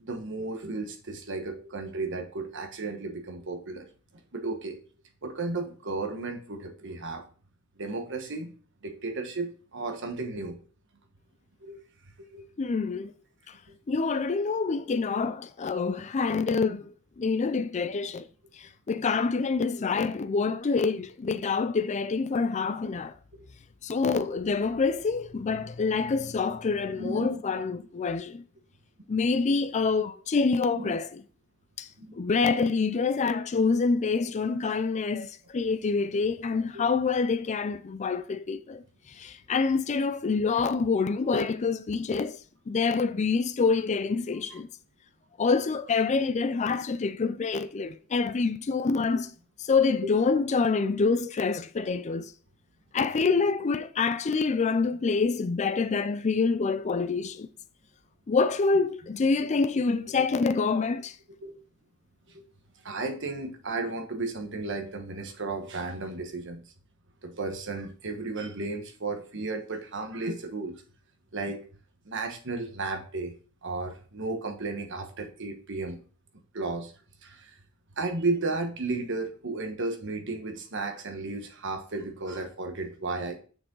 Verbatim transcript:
the more feels this like a country that could accidentally become popular. But okay, what kind of government would have we have? Democracy, dictatorship, or something new? Hmm. You already know we cannot uh, handle, you know, dictatorship. We can't even decide what to eat without debating for half an hour. So, democracy, but like a softer and more fun version. Maybe a chiliocracy, where the leaders are chosen based on kindness, creativity, and how well they can vibe with people. And instead of long, boring political speeches, there would be storytelling sessions. Also, every leader has to take a break like every two months so they don't turn into stressed potatoes. I feel like we'd actually run the place better than real world politicians. What role do you think you'd take in the government? I think I'd want to be something like the minister of random decisions. The person everyone blames for weird but harmless rules like National Nap Day or no complaining after eight p m clause. I'd be that leader who enters meeting with snacks and leaves halfway because I forget why I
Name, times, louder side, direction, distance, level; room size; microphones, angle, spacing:
voice 1, 0.0-3.9 4.3-4.8 5.2-7.2 7.8-8.5 8.8-10.6 11.6-11.8 12.2-12.5 13.7-13.8 21.3-21.4 24.2-24.4 27.0-27.4 30.7-30.9 32.0-32.1 36.7-36.9 44.5-44.6 50.0-50.1 50.8-50.9 53.2-53.4 61.4-61.5 62.3-62.4 62.8-66.6 67.2-70.8 71.3-71.6 72.0-73.3 73.6-76.0 76.5-76.9 77.2-77.6 78.0-83.4, right 3 dB, 60° right, 1.3 m, -34 dB
voice 2, 12.6-13.1 13.9-18.3 18.6-23.1 23.8-28.4 29.1-31.2 31.8-31.9 32.2-38.8 39.2-42.4 42.7-44.7 45.4-49.3 49.6-52.3 52.9-57.5 58.3-61.1, left 4 dB, 35° left, 0.4 m, -26 dB
6.9 x 6.3 x 3.9 m
head